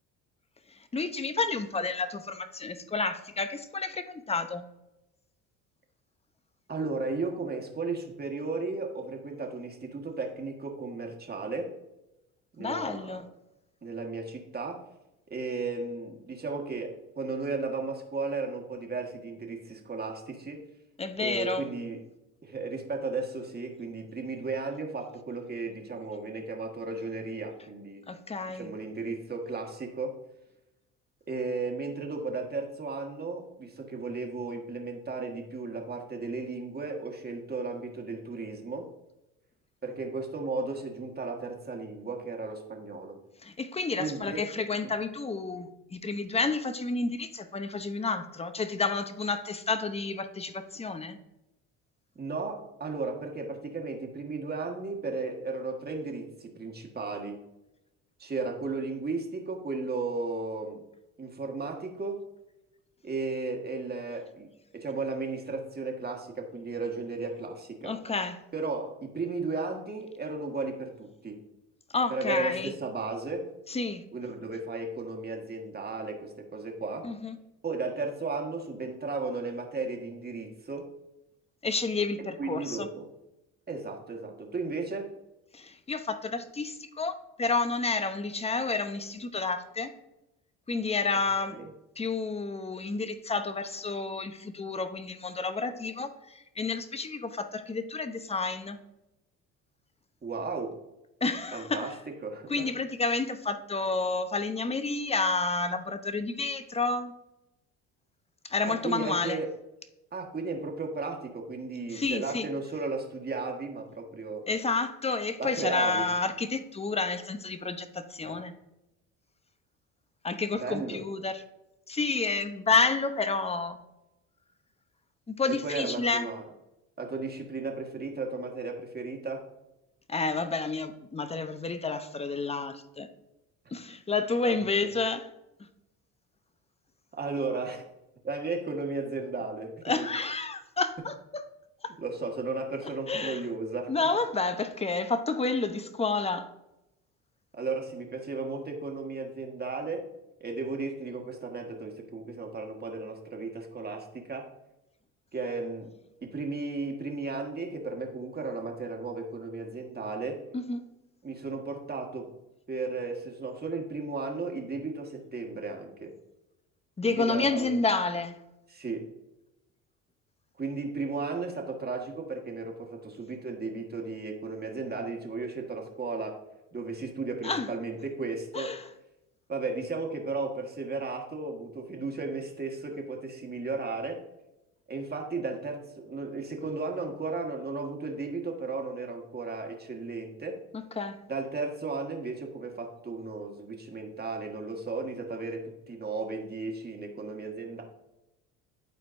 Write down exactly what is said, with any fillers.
Luigi, mi parli un po' della tua formazione scolastica? Che scuola hai frequentato? Allora, io come scuole superiori ho frequentato un istituto tecnico commerciale nella, Bello. nella mia città e mh, diciamo che quando noi andavamo a scuola erano un po' diversi gli indirizzi scolastici È e vero. quindi eh, rispetto adesso sì, quindi i primi due anni ho fatto quello che diciamo viene chiamato ragioneria, quindi Ok. diciamo l'indirizzo classico. E mentre dopo dal terzo anno, visto che volevo implementare di più la parte delle lingue, ho scelto l'ambito del turismo, perché in questo modo si è giunta la terza lingua, che era lo spagnolo. E quindi la scuola che Quindi frequentavi tu, i primi due anni facevi un indirizzo e poi ne facevi un altro? Cioè ti davano tipo un attestato di partecipazione? no, allora, perché praticamente i primi due anni per- erano tre indirizzi principali. C'era quello linguistico, quello informatico e, e il- diciamo, l'amministrazione classica, quindi ragioneria classica. Ok, Però i primi due anni erano uguali per tutti, per ok, avere la stessa base, sì. dove dove fai economia aziendale, queste cose qua. Mhm. Poi dal terzo anno subentravano le materie di indirizzo E sceglievi il e quindi percorso. dopo. Esatto, esatto. Tu invece? Io ho fatto l'artistico, però non era un liceo, era un istituto d'arte, quindi Ok. era più indirizzato verso il futuro, quindi il mondo lavorativo, e nello specifico ho fatto architettura e design. Wow, Quindi fantastico. praticamente ho fatto falegnameria, laboratorio di vetro, era Ah, molto quindi manuale. anche... Ah, quindi è proprio pratico, quindi cioè, Sì, l'arte non sì, solo la studiavi, ma proprio esatto, e la poi c'era creavi. architettura nel senso di progettazione, anche col Bello. computer. Sì, è bello, però un po' E qual era la difficile. tua, la tua disciplina preferita, la tua materia preferita? Eh, vabbè, la mia materia preferita è la storia dell'arte. La tua invece? Allora, la mia è economia aziendale. Lo so, sono una persona un po' noiosa. No, vabbè, perché hai fatto quello di scuola. Allora sì, mi piaceva molto economia aziendale e devo dirti, dico questo aneddoto, visto che comunque stiamo parlando un po' della nostra vita scolastica, che mm, i primi, i primi anni, che per me comunque era una materia nuova, economia aziendale, Mhm. mi sono portato per, eh, se no, solo il primo anno il debito a settembre anche. Di Quindi economia era, aziendale. sì, quindi il primo anno è stato tragico perché mi ero portato subito il debito di economia aziendale, dicevo io ho scelto la scuola dove si studia principalmente questo. Vabbè, diciamo che però ho perseverato, ho avuto fiducia in me stesso che potessi migliorare e infatti dal terzo, no, il secondo anno ancora non, non ho avuto il debito, però non ero ancora eccellente. Ok. Dal terzo anno invece ho come fatto uno switch mentale, non lo so, ho iniziato ad avere tutti nove, dieci in economia aziendale.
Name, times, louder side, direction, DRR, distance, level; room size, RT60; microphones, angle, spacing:
voice 1, 0.9-4.6 12.6-13.3 21.0-21.6 28.1-28.7 43.4-51.2 67.8-68.4 71.9-72.8 73.7-74.0 77.0-77.4 81.6-82.9 85.5-89.9 90.7-91.6 92.0-98.8 101.2-101.9 102.5-107.1 108.4-109.4 111.9-112.5 114.5-118.5 120.2-121.4 121.9-123.8 125.3-126.3 130.1-133.1 133.7-135.3 139.8-141.4 141.8-141.9 143.1-143.4 143.9-146.5 160.5-160.8 167.0-168.4 177.4-177.7 178.5-178.9 190.7-191.2, left 3 dB, 15° left, 11 dB, 0.7 m, -30 dB
voice 2, 6.7-11.7 12.5-13.2 13.8-14.8 15.3-20.6 21.2-22.0 22.4-28.0 28.5-30.1 31.3-38.9 39.8-43.2 44.0-44.4 44.8-44.9 52.1-57.4 58.2-60.8 61.2-62.2 63.0-67.9 68.5-71.4 72.1-73.5 74.1-77.1 77.6-80.9 82.4-83.1 83.7-85.1 91.5-91.7 100.2-100.7 101.5-101.9 102.2-102.7 108.6-109.5 110.1-114.5 115.4-116.1 118.2-118.4 120.6-121.0 125.5-126.4 127.0-129.4 137.2-137.8 138.2-140.1 142.0-144.1 147.5-150.1 150.4-154.5 155.3-155.9 156.2-160.4 161.2-162.3 162.7-166.1 167.0-167.7 168.7-169.1 170.6-176.4 176.7-178.7 179.5-184.2 184.9-190.6 191.3-197.8, right 3 dB, 25° right, 1 dB, 1.6 m, -35 dB
11.5 x 4.3 x 2.6 m, 0.92 s
hypercardioid pair, 70°, 38 cm